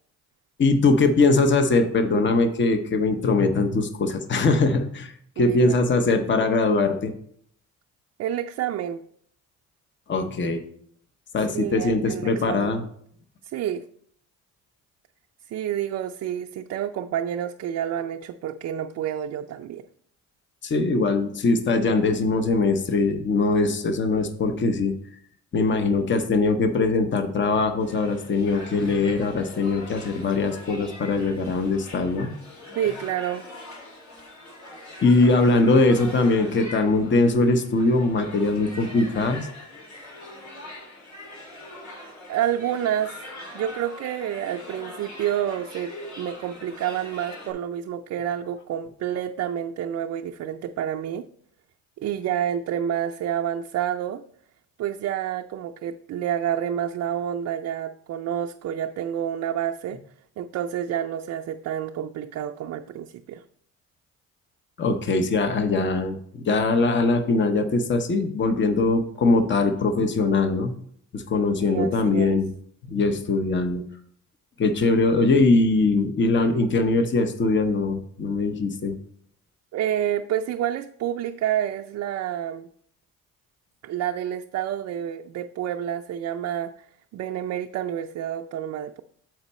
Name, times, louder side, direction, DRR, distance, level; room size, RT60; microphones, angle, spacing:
voice 1, 0.6-7.1 10.1-10.6 11.3-12.8 20.6-24.9 25.5-32.3 35.0-39.5 64.8-70.7 71.1-72.5 72.9-73.8 74.6-79.0, left 3 dB, 40° left, 8 dB, 0.8 m, -21 dB
voice 2, 5.4-5.8 8.2-9.0 11.5-12.8 13.4-13.8 15.5-19.8 32.7-33.5 42.3-43.2 43.5-51.3 52.0-54.2 54.8-60.0 60.4-63.4 71.6-72.4 79.7-82.7 83.8-86.7 87.1-89.0, right 10 dB, 65° right, 3 dB, 0.4 m, -29 dB
sound 1, 27.8-47.5, left 1 dB, 70° left, 2.3 m, -42 dB
7.9 x 4.5 x 4.2 m, 0.64 s
cardioid pair, 90°, 30 cm